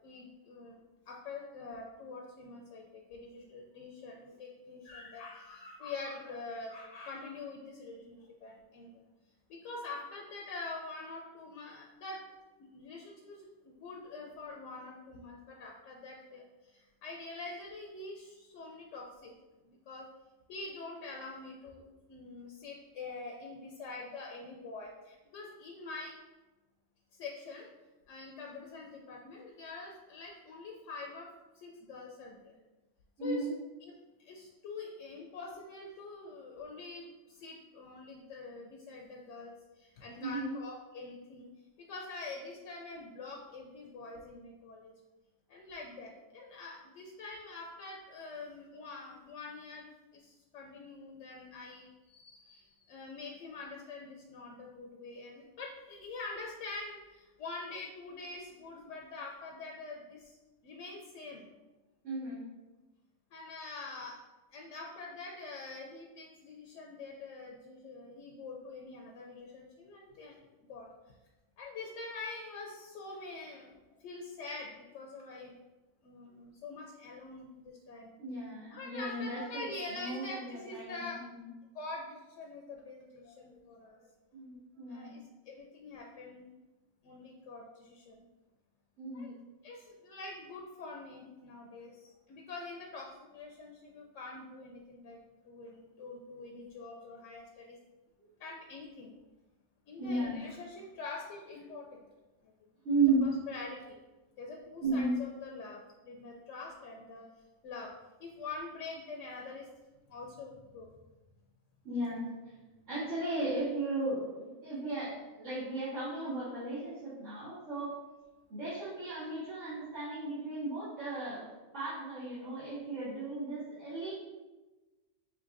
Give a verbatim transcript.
we um, after uh, two or three months I take a decision, decision take decision that we are uh, continue with this relationship and end it. Because after that uh, one or two months that relationship is good uh, for one or two months, but after that uh, I realized that he is so many toxic, because he don't allow me to um, sit uh, in beside the any boy. Because in my section uh, in computer science department there are like only five or six girls are there, so it's Mm-hmm. im- it's too impossible to only sit only the beside the girls and can't Mm-hmm. talk anything, because I this time I block every boys in my college and like that. And uh, this time after um, one, one year is continue, then I uh, make him understand this not the good way, and but he understand one day two days good, but the, after that uh, this remains same. Mm-hmm. And uh, and after that uh, he takes decision that uh, j- he go to any another relationship and then gone. And this time I was so ma- feel sad because of I um, so much alone this time. Yeah, And yes, after and that that's I the realized most that of the this is the time. Mhm. God decision is the best decision for us. Mm, Uh, yeah. is everything happened only God decision, and Mm-hmm. it's like good for me nowadays, because in the toxic relationship you can't do anything, like do any, don't do any jobs or higher studies, can't be anything. In the Yeah. relationship, trust is important, I think. It's the first Mm-hmm. priority. There's a two sides Mm-hmm. of the love, in the trust and the love. If one break, then another is also grow. Yeah. Actually, if you if we are like we are talking about relationship now, so there should be a mutual understanding between both the partner. You know, if you're doing this early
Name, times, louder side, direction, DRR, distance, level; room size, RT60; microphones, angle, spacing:
voice 1, 0.0-9.0 9.5-12.2 12.6-19.3 19.6-20.1 20.5-26.1 27.1-27.7 28.1-31.3 31.5-32.6 33.2-33.5 33.8-33.9 34.2-41.5 41.8-44.9 45.5-60.4 60.6-61.5 63.3-64.2 64.5-70.4 70.7-71.2 71.6-75.6 76.0-78.1 78.7-81.2 81.7-84.1 84.9-86.5 87.0-88.2 89.1-89.3 89.6-97.8 98.4-99.1 99.9-102.1 102.4-102.7 103.2-104.0 104.4-107.3 107.6-107.9 108.2-109.7 110.1-110.9 112.1-112.2 112.5-112.6, left 3 dB, 80° left, 0 dB, 0.9 m, -45 dB
voice 2, 33.2-33.5 40.2-40.6 62.0-62.5 78.2-79.7 79.9-81.5 84.3-85.1 89.0-89.3 100.0-100.4 102.8-103.3 104.8-105.2 111.8-112.3 112.9-117.9 118.5-121.4 121.7-124.1, right 2 dB, 80° right, -15 dB, 2.1 m, -35 dB
5.7 x 2.7 x 2.5 m, 1.1 s
omnidirectional pair, 1.3 m